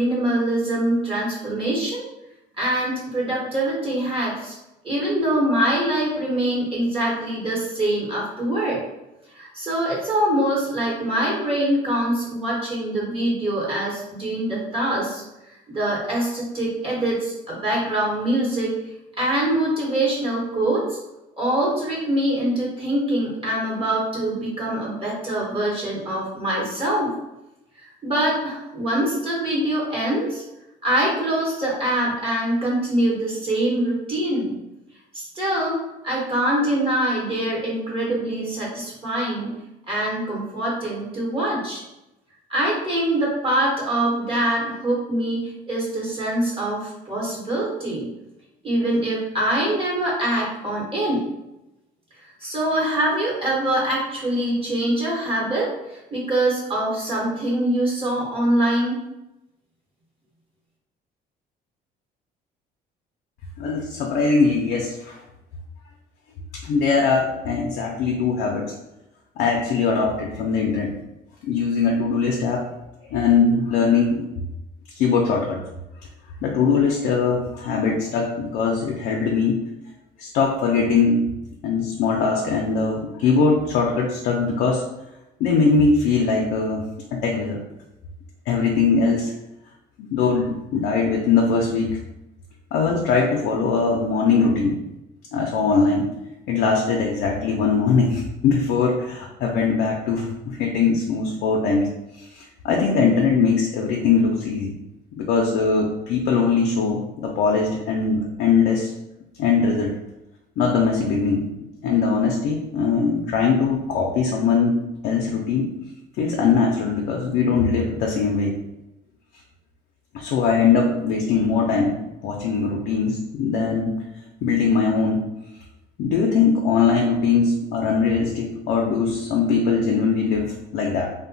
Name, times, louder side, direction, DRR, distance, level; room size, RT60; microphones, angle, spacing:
voice 1, 0.0-2.0 2.6-4.5 4.8-8.8 9.3-18.7 19.2-21.0 21.4-27.1 27.8-30.4 30.8-34.6 35.1-39.5 39.9-41.8 42.5-48.1 48.6-51.2 52.4-59.0, right 1 dB, 30° right, -4 dB, 1.0 m, -24 dB
voice 2, 63.6-65.2 66.5-68.7 69.4-70.9 71.4-72.6 73.1-74.3 74.9-75.6 76.4-79.6 80.2-81.3 81.6-84.8 85.4-87.6 88.5-89.3 90.0-92.0 92.7-94.8 95.3-96.1 96.5-101.9 102.2-104.7 105.2-108.9 109.4-109.9 110.6-111.5 111.8-115.7 116.2-118.5 120.1-121.9 122.2-124.0 124.4-125.2 126.0-131.1, left 5 dB, 75° left, -1 dB, 0.5 m, -21 dB
2.8 x 2.1 x 2.6 m, 0.93 s
cardioid pair, 110°, 17 cm